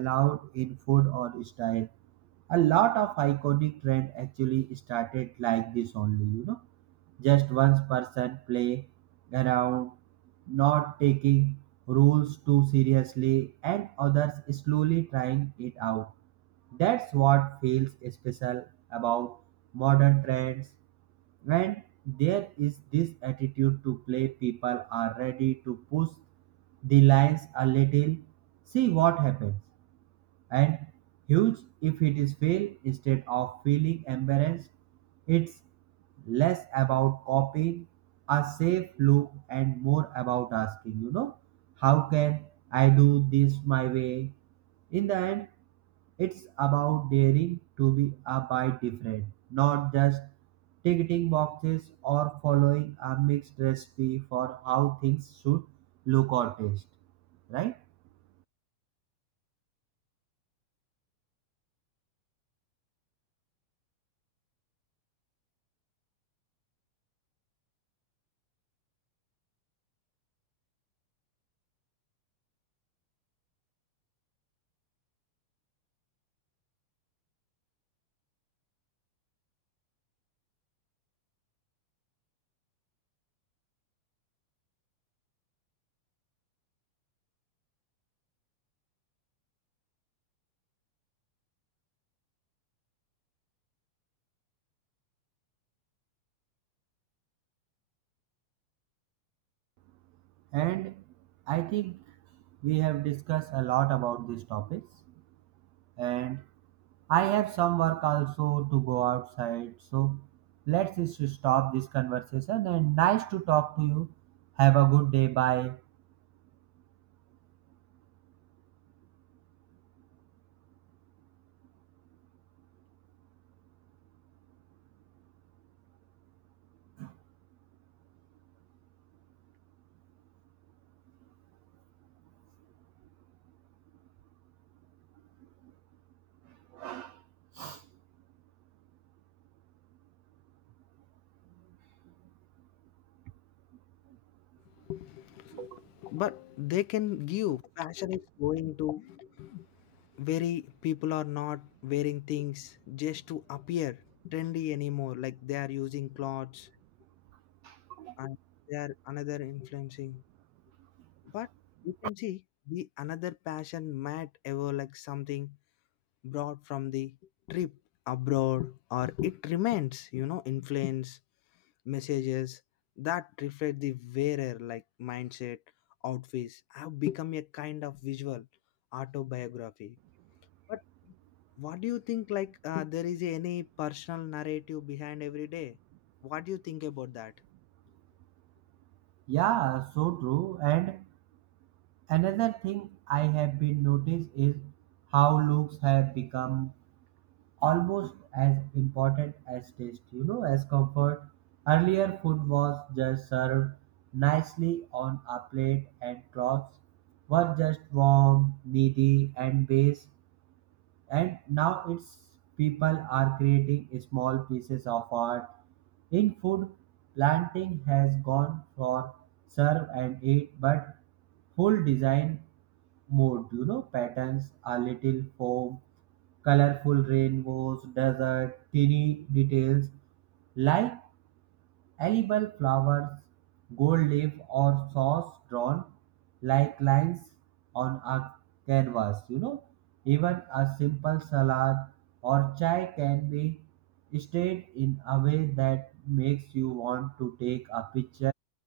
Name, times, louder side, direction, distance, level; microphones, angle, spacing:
voice 1, 0.0-1.9 2.5-6.6 7.2-8.9 9.3-9.9 10.5-11.6 11.9-16.1 16.7-19.4 19.7-20.7 21.4-26.2 26.8-28.3 28.7-29.6 30.5-30.9 31.3-34.7 35.3-35.6 36.2-37.9 38.3-41.4 41.8-44.3 44.9-45.5 46.2-50.3 50.8-55.7 56.1-56.8 57.5-57.8 100.5-101.0 101.5-102.0 102.6-104.9 106.0-106.4 107.1-110.3 110.7-114.1 114.6-115.8 127.0-127.1 136.7-137.2 137.5-137.9 145.5-145.7 157.6-158.1 189.3-191.1 192.1-194.7 195.1-196.7 197.6-201.3 201.7-203.8 204.1-206.7 207.3-210.1 211.1-212.2 212.6-215.6 216.1-216.7 217.2-219.2 219.5-220.9 221.6-222.4 223.1-225.8 226.4-229.9 230.6-231.1 232.0-233.2 233.7-235.9 236.4-237.3 237.7-238.4 238.7-239.6 240.1-241.9 242.2-243.6 244.1-248.3, right 18 dB, 90° right, 1.5 m, -27 dB
voice 2, 144.9-149.7 150.2-156.7 158.2-158.4 158.7-160.2 161.3-161.5 161.8-162.4 162.7-165.6 166.2-167.2 167.5-167.8 168.1-171.2 171.9-172.6 173.0-175.6 176.0-178.5 178.9-180.0 180.7-180.8 181.6-185.8 186.2-187.3, left 14 dB, 80° left, 2.4 m, -34 dB
omnidirectional pair, 3.6 m